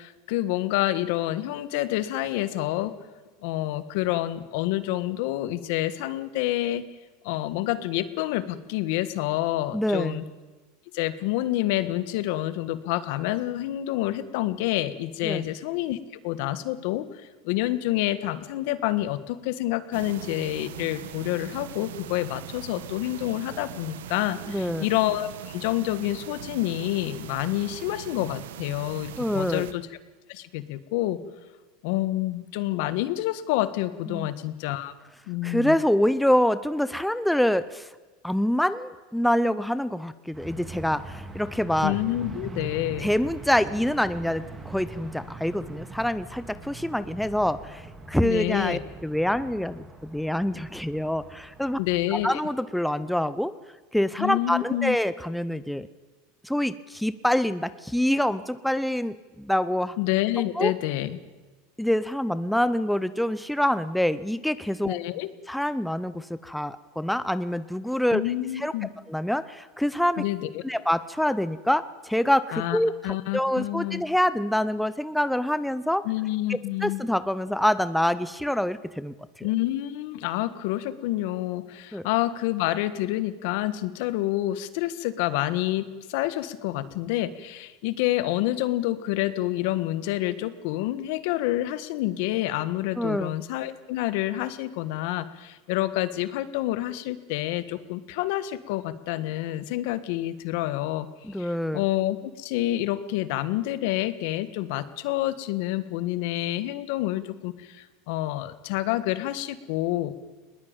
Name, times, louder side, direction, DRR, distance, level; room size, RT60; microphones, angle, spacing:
voice 1, 0.0-3.0 3.4-6.9 7.2-10.2 10.9-16.0 16.2-29.8 30.3-31.2 31.8-34.9 35.3-35.8 41.8-43.1 48.2-48.8 51.8-52.4 54.2-55.0 60.0-61.2 64.8-65.3 68.1-68.9 70.2-70.6 72.5-72.8 73.0-74.0 76.0-77.0 79.4-101.1 101.4-110.1, left 15 dB, 65° left, 13 dB, 1.4 m, -28 dB
voice 2, 9.7-10.2 15.2-15.5 24.5-24.8 29.2-29.7 34.1-34.3 35.4-37.9 38.2-41.9 43.0-51.8 52.1-53.5 53.9-55.9 56.4-60.0 60.6-60.7 61.8-65.0 65.5-68.2 68.6-68.7 69.1-70.2 70.6-76.1 76.5-79.5 81.9-82.0 93.0-93.3 101.2-101.8, left 1 dB, ahead, 13 dB, 0.7 m, -26 dB
sound 1, 19.9-29.7, right 11 dB, 90° right, 1.4 m, -41 dB
sound 2, 40.3-52.4, right 2 dB, 15° right, 2.7 m, -42 dB
20.5 x 19.5 x 8.9 m, 1.3 s
supercardioid pair, 130°, 0 cm